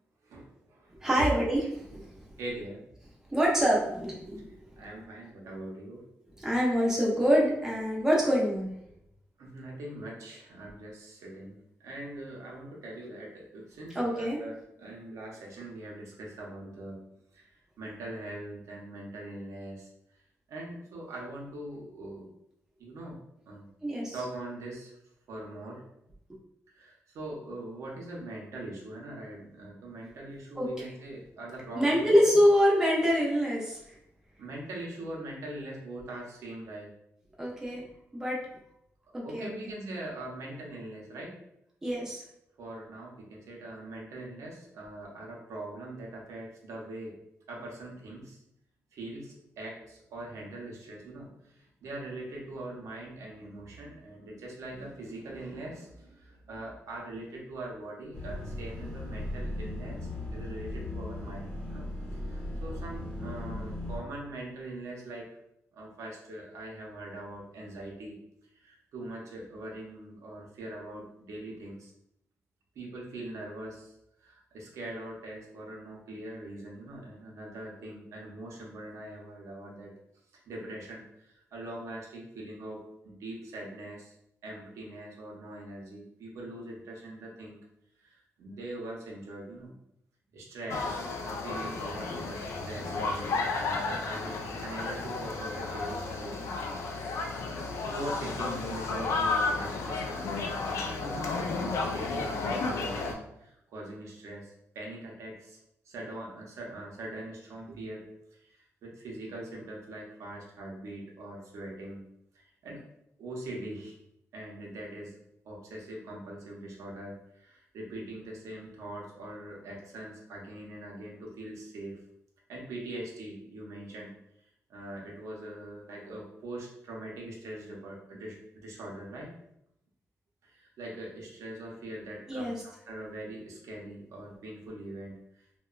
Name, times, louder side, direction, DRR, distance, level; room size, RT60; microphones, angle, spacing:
voice 1, 0.2-1.3 2.4-2.8 4.8-6.0 9.4-17.0 17.3-20.2 20.5-22.3 22.8-23.2 23.5-23.7 24.1-25.0 25.3-25.8 26.7-32.1 34.4-36.9 39.2-41.4 42.6-47.2 47.5-48.4 48.9-60.0 60.3-61.9 62.1-65.3 65.7-68.2 68.5-71.9 72.7-80.0 80.5-84.1 84.4-87.6 88.0-89.8 90.3-96.6 97.3-105.6 105.8-112.1 112.3-112.8 113.2-114.0 114.3-115.2 115.4-122.0 122.5-124.1 124.7-129.3 130.4-135.6, right 1 dB, 75° right, -2 dB, 0.6 m, -42 dB
voice 2, 1.0-2.1 3.3-4.5 6.4-8.7 13.9-14.4 23.8-24.1 30.6-30.7 31.7-34.0 37.4-37.8 38.1-38.4 39.1-39.5 41.8-42.2 132.3-132.6, equal, 10° right, -4 dB, 0.5 m, -25 dB
sound 1, 58.1-64.0, left 1 dB, 15° left, 1.0 m, -37 dB
sound 2, 90.7-103.1, left 3 dB, 65° left, 0.3 m, -32 dB
2.8 x 2.1 x 2.3 m, 0.78 s
wide cardioid pair, 175°, 5 cm